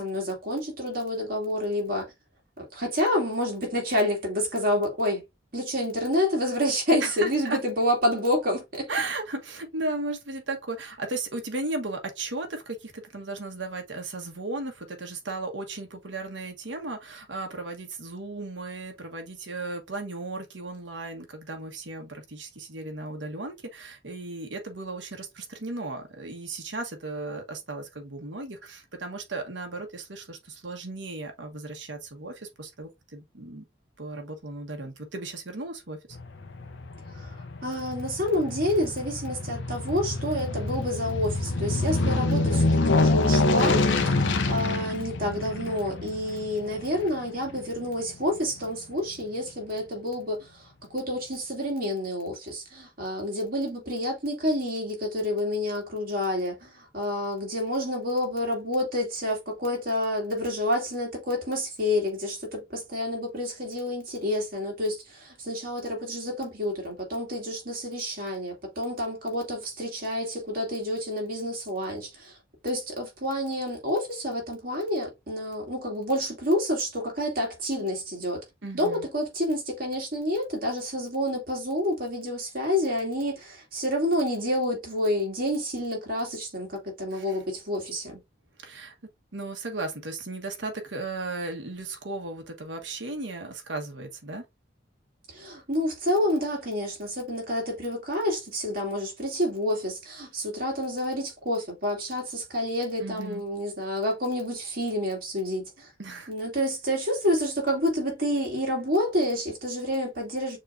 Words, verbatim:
на закончить трудовой договор, либо... Хотя, может быть, начальник тогда сказал бы, ой, включи интернет, возвращайся, лишь бы ты была под боком. Да, может быть и такое. А то есть у тебя не было отчетов каких-то, ты там должна сдавать э, созвонов, вот это же стала очень популярная тема, а, проводить зумы, проводить э, планерки онлайн, когда мы все практически сидели на удаленке, и это было очень распространено. И сейчас это осталось как бы у многих, потому что, наоборот, я слышала, что сложнее а, возвращаться в офис после того, как ты м, поработала на удаленке. Вот ты бы сейчас вернулась в офис? А, на самом деле, в зависимости от того, что это был бы за офис. То есть я с той работы все-таки уже ушла а, не так давно. И, наверное, я бы вернулась в офис в том случае, если бы это был бы какой-то очень современный офис, а, где были бы приятные коллеги, которые бы меня окружали, а, где можно было бы работать а, в какой-то доброжелательной такой атмосфере, где что-то постоянно бы происходило интересное. Ну, то есть сначала ты работаешь за компьютером, потом ты идешь на совещание, потом там кого-то встречаете, куда-то идете на бизнес-ланч. То есть э, в плане офиса, в этом плане, э, ну, как бы больше плюсов, что какая-то активность идет. Дома Мгм. такой активности, конечно, нет, и даже созвоны по Zoom, по видеосвязи, они все равно не делают твой день сильно красочным, как это могло бы быть в офисе. Ну, согласна. То есть недостаток э, людского вот этого общения сказывается, да? Ну, в целом, да, конечно, особенно когда ты привыкаешь, ты всегда можешь прийти в офис, с утра там заварить кофе, пообщаться с коллегой, Мгм. там, не знаю, о каком-нибудь фильме обсудить. Ну, то есть э, чувствуется, что как будто бы ты и работаешь, и в то же время поддерж-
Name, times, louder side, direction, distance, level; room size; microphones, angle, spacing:
voice 1, 0.0-2.1 2.6-5.2 5.5-8.9 37.1-43.9 44.5-72.3 72.6-78.4 78.7-88.2 95.3-105.9 106.3-110.6, left 1 dB, 50° right, 2.3 m, -28 dB
voice 2, 7.0-7.6 8.9-33.6 34.0-36.0 43.9-44.3 78.6-79.1 87.1-87.4 88.6-88.9 89.3-94.4 103.0-103.4 106.0-106.3, right 2 dB, 75° right, 1.3 m, -35 dB
Aircraft, 36.1-48.7 49.1-49.2, left 2 dB, 75° left, 0.7 m, -27 dB
6.6 x 3.2 x 2.6 m
head